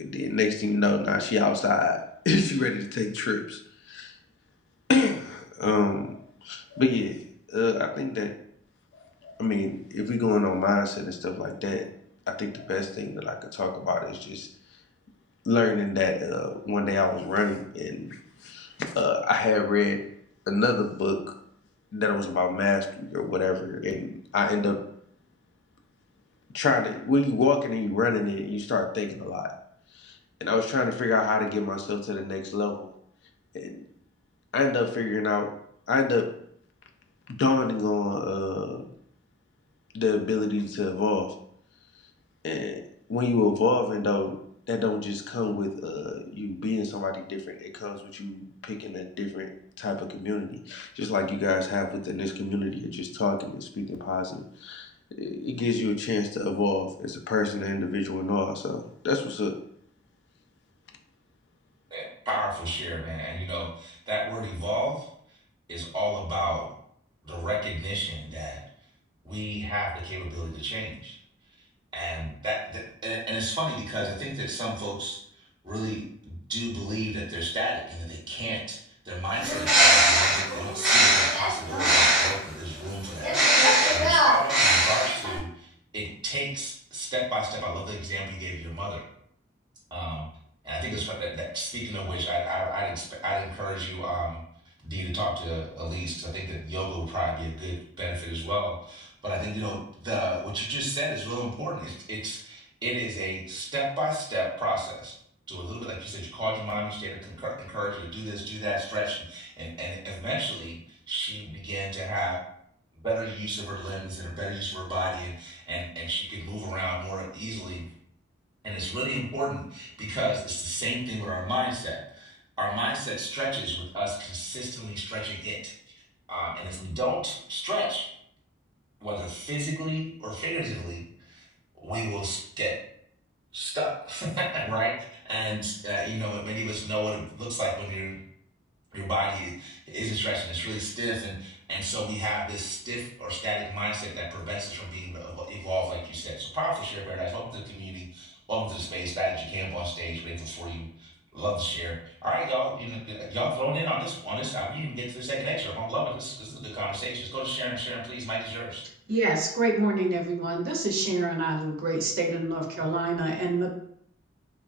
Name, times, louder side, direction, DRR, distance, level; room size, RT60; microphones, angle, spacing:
voice 1, 0.0-3.6 3.9-4.1 4.9-7.2 7.5-8.4 9.2-11.9 12.3-14.5 15.5-20.1 20.5-21.3 21.9-24.8 26.5-29.5 30.0-30.1 30.4-32.9 33.5-33.7 34.5-35.5 35.9-36.3 37.3-38.9 39.9-41.3 42.4-42.8 43.1-44.4 44.7-49.5 49.8-54.9 55.2-59.6, left 3 dB, 65° left, 5 dB, 0.3 m, -27 dB
voice 2, 61.9-65.1 65.7-66.7 67.2-68.6 69.2-71.2 71.9-75.2 75.6-78.8 79.0-89.0 89.9-90.2 90.6-94.4 94.8-105.1 105.5-112.4 113.0-117.8 118.6-125.7 126.3-128.1 129.0-131.4 131.8-132.7 133.5-138.1 138.9-158.8, right 1 dB, 25° right, -4 dB, 0.9 m, -32 dB
Bird, 79.4-82.5 83.2-85.4, right 1 dB, ahead, 1.0 m, -21 dB
voice 3, 159.1-163.7, right 2 dB, 55° right, 1 dB, 0.5 m, -27 dB
3.0 x 2.3 x 2.5 m, 0.67 s
head